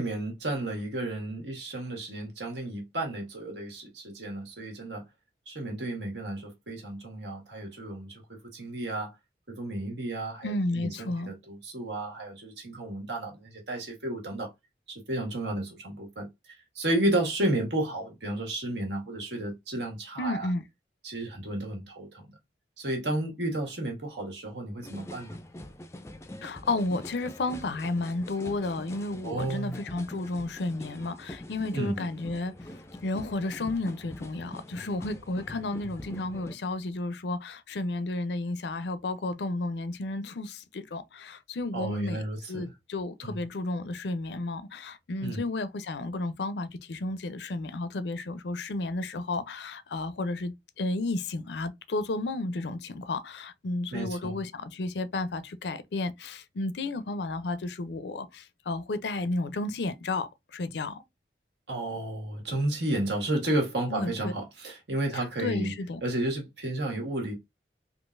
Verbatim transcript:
里面占了一个人一生的时间将近一半的左右的一个时时间了。所以真的睡眠对于每个人来说非常重要，它有助于我们去恢复精力啊，恢复免疫力啊，还有嗯，没错。身体的毒素啊，还有就是清空我们大脑的那些代谢废物等等，是非常重要的组成部分。所以遇到睡眠不好，比方说失眠啊，或者睡得质量差呀，嗯嗯。其实很多人都很头疼的。所以当遇到睡眠不好的时候，你会怎么办呢？哦，我其实方法还蛮多的，因为我真的非哦。常注重睡眠嘛。因为就是嗯。感觉人活着生命最重要，就是我会我会看到那种经常会有消息，就是说睡眠对人的影响啊，还有包括动不动年轻人猝死这种。所以我哦，原来每如此，次就特别嗯。注重我的睡眠嘛。嗯，所以嗯。我也会想用各种方法去提升自己的睡眠，然后特别是有时候失眠的时候，呃，或者是，呃，易醒啊，多做梦这种情况。嗯，所以我都会没错。想要去一些办法去改变。嗯，第一个方法的话就是我，呃，会戴那种蒸汽眼罩睡觉。哦，蒸汽眼罩，是，这个方法对对。非常好。因为它可对，以是的。而且就是偏向于物理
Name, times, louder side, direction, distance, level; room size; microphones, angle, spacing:
voice 1, 0.0-5.0 5.5-8.2 8.5-9.1 9.5-14.5 14.9-16.3 16.7-20.5 21.0-22.2 22.8-25.4 29.2-29.8 31.7-32.0 41.7-42.7 43.2-43.3 45.2-45.4 53.9-54.4 61.7-65.7 66.0-67.4, right 1 dB, 85° right, 1.6 m, -32 dB
voice 2, 10.4-11.3 20.2-20.6 26.4-32.5 33.0-42.2 42.5-61.0 63.9-64.3 65.1-66.0, left 2 dB, 80° left, 0.5 m, -32 dB
sound 1, 24.8-36.5, left 1 dB, 15° left, 0.3 m, -44 dB
3.7 x 2.9 x 2.5 m
head